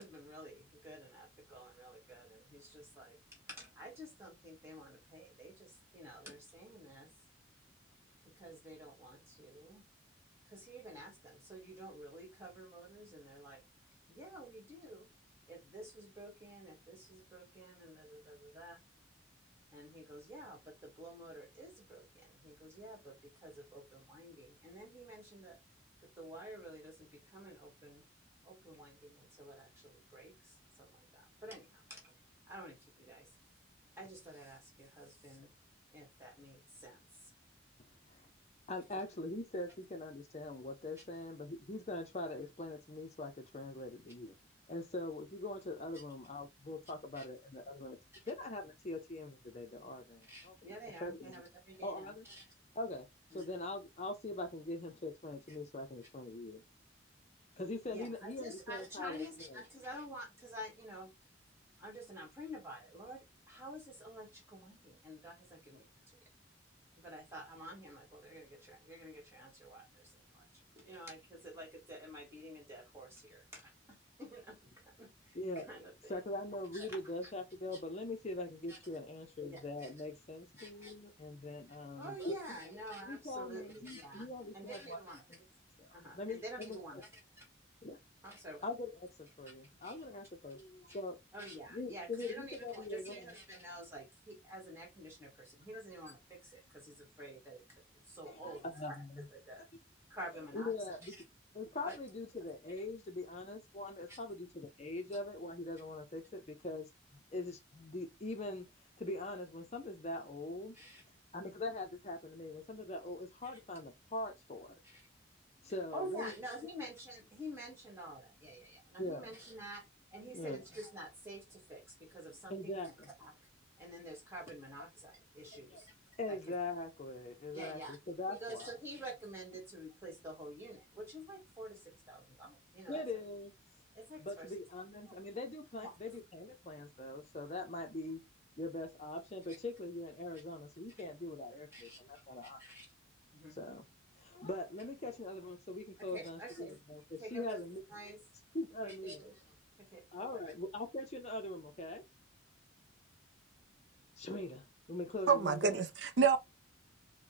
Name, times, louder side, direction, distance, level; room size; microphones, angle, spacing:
voice 1, 0.0-3.2 3.5-7.1 8.2-9.8 10.5-13.6 14.1-15.1 15.5-18.8 19.7-25.6 26.0-28.0 28.4-32.1 32.5-33.3 34.0-35.5 35.9-37.0 47.1-47.2 48.1-48.2 50.2-52.4 53.3-53.5 57.9-61.1 61.8-65.9 67.0-70.4 70.8-74.6 75.0-75.4 75.7-76.1 76.7-77.3 78.7-78.8 79.5-79.9 80.6-80.9 82.0-85.2 85.9-87.2 88.2-88.6 89.8-90.0 90.9-91.0 91.3-99.0 99.3-99.6 100.1-101.1 101.8-102.0 104.1-104.2 110.7-111.0 114.8-115.0 115.9-119.9 120.1-122.9 123.2-123.3 123.8-125.9 126.3-126.4 127.5-128.0 128.3-133.0 133.9-134.5 135.1-135.2 135.8-136.0 141.7-142.0 142.6-142.9 143.3-143.6 146.0-146.8 147.2-147.6 147.9-148.2 148.8-149.4 149.8-150.4, right 1 dB, 15° right, 1.4 m, -50 dB
voice 2, 38.7-44.3 44.7-48.0 48.3-50.7 51.0-51.4 51.8-52.3 52.7-53.1 53.3-56.6 57.6-59.6 75.3-75.7 76.1-82.6 83.0-85.0 85.3-85.4 85.8-86.8 87.8-88.0 88.6-91.2 91.7-93.3 98.3-99.3 100.5-101.1 101.5-106.9 107.1-108.7 109.0-110.7 111.3-114.8 115.6-116.3 119.0-119.4 120.3-120.6 122.5-123.1 125.7-125.8 126.2-128.7 132.9-133.5 134.2-138.2 138.6-142.6 143.5-143.8 144.1-147.8 148.5-149.2 150.1-152.0 154.2-155.8, left 2 dB, 35° left, 0.7 m, -42 dB
voice 3, 155.3-156.4, right 5 dB, 70° right, 0.5 m, -28 dB
4.3 x 2.2 x 2.9 m
head